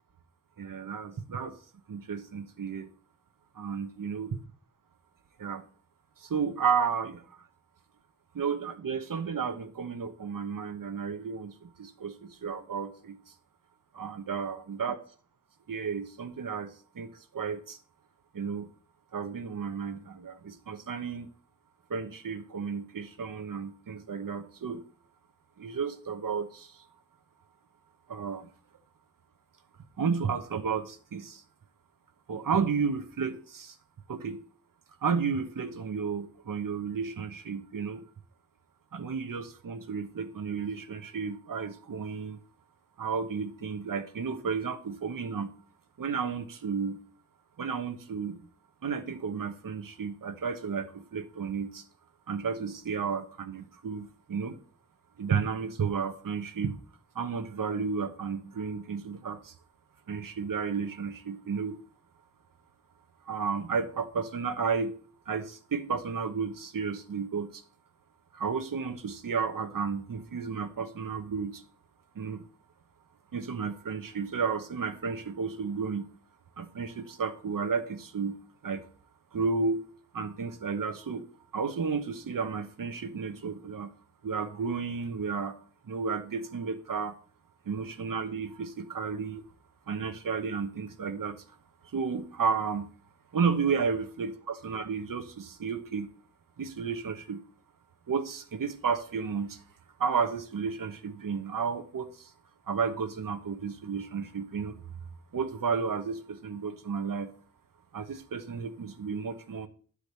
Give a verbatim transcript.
Yeah, that's that's interesting to hear. And you know, yeah. So uh you know that there's something that has been coming up on my mind and I really want to discuss with you about it. And uh that yeah is something that I think is quite you know has been on my mind and uh, it's concerning friendship, communication and things like that. So it's just about uh I want to ask about this. Or how do you reflect okay, how do you reflect on your on your relationship, you know? And when you just want to reflect on a relationship, how it's going, how do you think like you know, for example, for me now, when I want to when I want to when I think of my friendship, I try to like reflect on it and try to see how I can improve, you know, the dynamics of our friendship, how much value I can bring into that friendship, that relationship, you know. Um, I, I personal I I take personal growth seriously, but I also want to see how I can infuse my personal growth, you know, into my friendship, so that I'll see my friendship also growing. My friendship circle, I like it to like grow and things like that. So I also want to see that my friendship network we are, we are growing, we are you know we are getting better emotionally, physically, financially, and things like that. So um, one of the way I reflect personally is just to see, okay, this relationship, what's in this past few months, how has this relationship been? How what have I gotten out of this relationship? You know, what value has this person brought to my life? Has this person helped me to be much more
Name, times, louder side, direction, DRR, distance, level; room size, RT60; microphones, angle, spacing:
voice 1, 0.6-1.5 1.9-2.9 3.6-4.4 5.4-5.6 6.3-7.2 8.3-13.2 13.9-15.0 15.7-16.7 17.0-17.1 17.3-17.8 18.3-18.7 19.1-21.3 21.9-24.8 25.6-26.7 28.1-28.4 30.0-31.4 32.3-33.7 34.1-34.4 35.0-38.0 38.9-42.4 43.0-45.5 46.0-47.0 47.6-48.4 48.8-51.8 52.3-54.6 55.2-56.7 57.2-59.4 60.1-61.8 63.3-64.9 65.3-67.6 68.4-71.5 72.2-72.4 73.3-76.0 76.6-78.4 78.6-78.8 79.3-79.8 80.1-81.2 81.5-83.9 84.2-85.5 85.9-87.1 87.7-89.4 89.9-91.4 91.9-92.9 93.3-96.1 96.6-97.4 98.1-99.6 100.0-102.1 102.7-104.7 105.3-107.3 107.9-109.7, right 5 dB, 80° right, 8 dB, 1.1 m, -32 dB
10.5 x 4.9 x 6.8 m, 0.42 s
wide cardioid pair, 65°, 33 cm